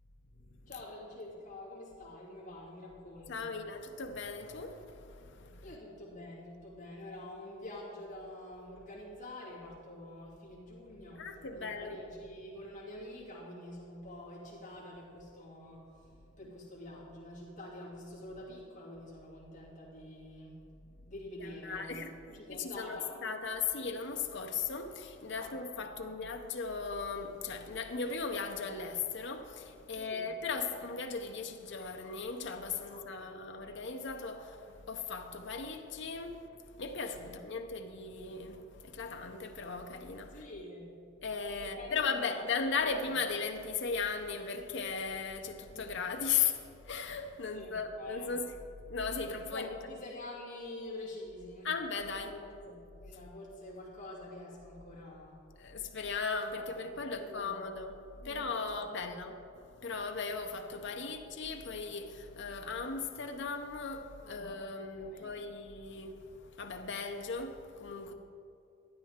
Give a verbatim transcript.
Ciao Francesca, come stai? Come va? Mi racconti? Ciao Ina, tutto bene tu? Io tutto bene, tutto bene. Era un viaggio da organizzare, parto a fine giugno, Ah, che vado a bello! Parigi con una mia amica, quindi sono un po' eccitata per questo, per questo viaggio. Una città che ho visto solo da piccola, quindi sono contenta di, di Di rivederla. andare. Ci sei Io ci sono andata? stata, sì, l'anno scorso, in realtà ho fatto un viaggio, cioè il mio primo viaggio all'estero, eh, Sì. però s- un viaggio di dieci giorni, cioè abbastanza organizzato. Ho fatto Parigi, mi è piaciuta, niente di eclatante, però carina. Sì. Eh, però vabbè, da andare prima dei ventisei anni perché c'è tutto gratis. Non Sì, so, non so se... ok. No, sei troppo... Io ho ventisei anni Ah, precisi, beh, dai. cioè forse qualcosa riesco ancora. Eh, Speriamo, perché per quello è comodo. Però bella. Però vabbè, io avevo fatto Parigi, poi eh, Amsterdam, ehm, Ok. poi vabbè, Belgio, comunque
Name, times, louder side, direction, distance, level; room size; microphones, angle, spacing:
voice 1, 0.7-3.6 5.6-20.7 21.1-23.3 25.3-25.5 26.0-26.3 29.9-30.3 32.9-33.4 37.2-37.6 40.3-41.0 41.6-43.1 45.7-45.9 47.5-48.3 49.4-51.7 52.1-55.4 56.6-56.8 57.0-57.6 58.2-59.2 61.0-61.2 64.2-64.6 65.0-65.3, left 1 dB, 40° left, 2.8 m, -47 dB
voice 2, 3.3-5.6 11.2-12.0 21.5-22.1 22.5-40.4 41.2-48.5 48.9-49.7 51.6-52.3 55.6-68.1, left 5 dB, 60° left, 0.7 m, -37 dB
12.5 x 9.7 x 3.6 m
head